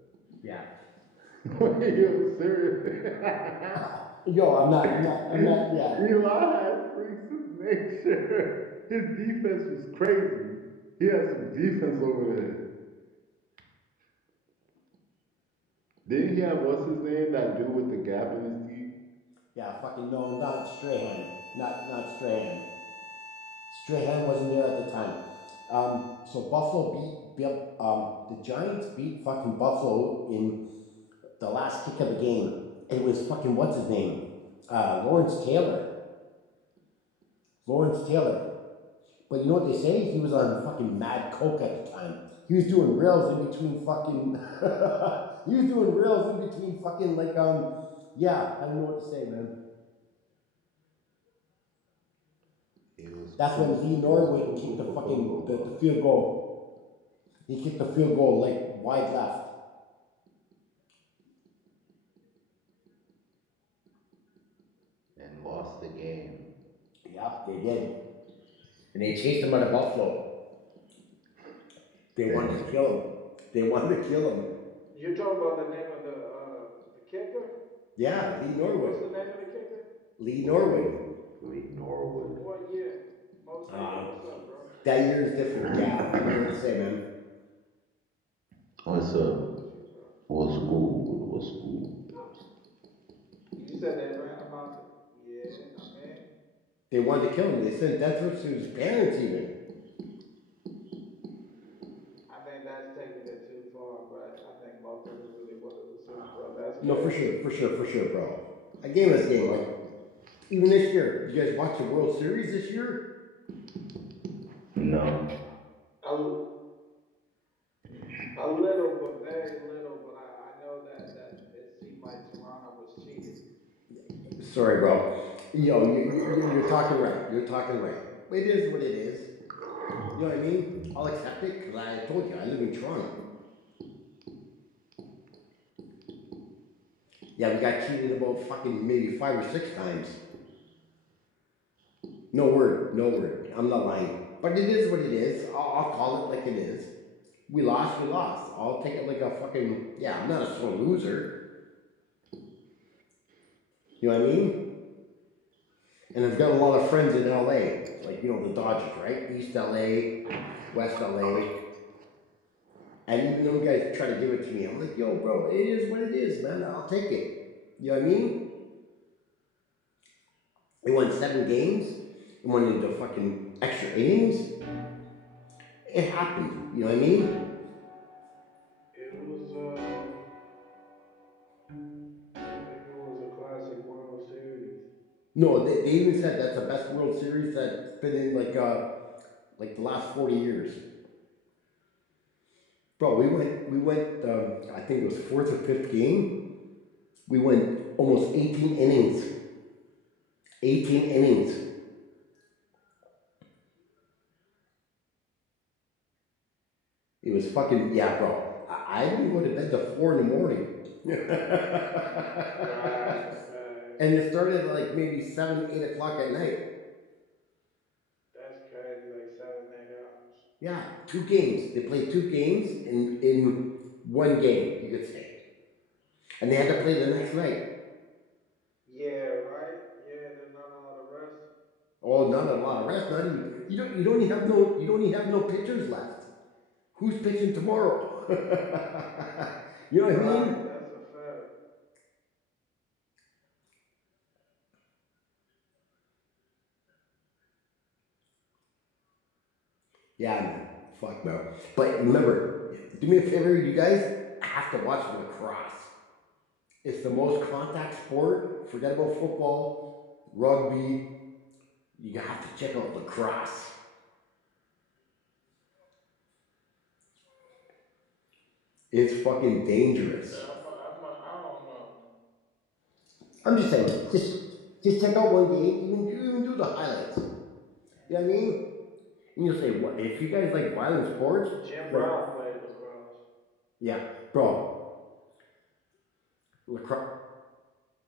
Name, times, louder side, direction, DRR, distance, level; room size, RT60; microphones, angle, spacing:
voice 1, 0.3-0.7 3.7-4.0 4.3-6.0 19.6-21.3 21.5-22.6 23.7-25.1 25.7-26.0 26.3-27.1 27.4-30.5 31.4-32.5 32.9-34.1 34.7-35.8 37.7-38.4 39.3-42.1 42.5-45.2 45.5-47.6 48.2-49.5 53.4-54.7 55.1-56.2 57.5-59.3 67.1-67.9 68.9-70.1 72.2-73.0 73.5-74.4 78.0-78.9 80.2-80.9 83.7-84.1 84.8-87.0 96.9-99.5 106.8-108.3 108.8-109.6 110.5-112.9 123.9-124.0 124.4-128.0 128.3-129.2 130.2-130.6 130.9-133.1 137.4-140.1 142.3-144.1 144.4-146.9 147.5-151.2 154.0-154.5 156.1-157.7 158.0-160.0 160.7-161.4 163.1-167.2 167.8-168.3 170.8-171.9 172.4-173.3 173.6-174.4 175.9-177.3 185.4-187.7 188.0-188.8 189.6-190.8 193.0-196.3 197.3-197.6 198.0-199.3 200.6-201.6 207.2-208.4 208.7-210.6 211.0-213.1 214.0-216.5 220.6-223.5 224.0-225.3 226.3-227.5 232.0-233.4 233.7-236.0 237.0-240.5 250.2-250.6 251.0-252.4 252.7-254.1 254.4-255.7 256.8-258.4 258.7-259.7 260.3-261.0 262.0-263.7 268.9-270.4 273.4-274.4 274.8-277.2 278.1-278.5 279.4-281.5 281.9-282.0 283.8-284.0 284.3-284.6 286.7-287.0, left 6 dB, 85° left, 1 dB, 0.4 m, -26 dB
voice 2, 1.2-3.8 4.8-5.5 5.9-8.5 8.9-10.6 11.0-12.6 16.1-18.9 53.0-53.3 53.6-53.7 54.0-54.2 54.5-55.7 65.2-66.4 71.4-71.6 72.3-72.6 80.4-80.9 81.4-82.3 85.5-86.5 88.9-89.3 90.3-91.8 95.8-95.9 101.6-102.0 106.1-106.4 108.7-108.8 110.3-110.4 110.7-110.8 114.7-115.4 118.1-118.3 122.0-122.1 124.1-124.2 126.2-126.9 129.6-130.3 130.8-131.0 133.2-133.3 137.2-137.3 160.2-160.8 161.2-161.4 161.9-162.0 162.7-162.9, right 4 dB, 45° right, 3 dB, 0.7 m, -29 dB
sound 1, 20.2-26.4, left 2 dB, 60° left, 1.0 m, -46 dB
voice 3, 74.9-76.8 77.1-77.5 78.7-79.8 82.2-83.1 83.4-84.7 89.3-90.1 92.1-92.4 93.6-94.8 95.1-96.3 102.3-107.2 109.0-109.6 115.1-115.2 116.0-116.4 117.8-123.3 125.6-126.1 178.9-180.2 182.4-184.8 212.0-214.0 218.3-220.4 226.8-227.5 228.9-231.4 232.5-234.7 240.1-241.5 270.3-272.1 278.0-278.6 281.5-283.2, equal, 15° left, -2 dB, 0.9 m, -38 dB
sound 2, 173.9-175.9 176.5-178.8 179.1-181.4 181.7-183.7, equal, 80° right, 1.4 m, -43 dB
6.7 x 2.2 x 3.1 m, 1.3 s
cardioid pair, 90°, 20 cm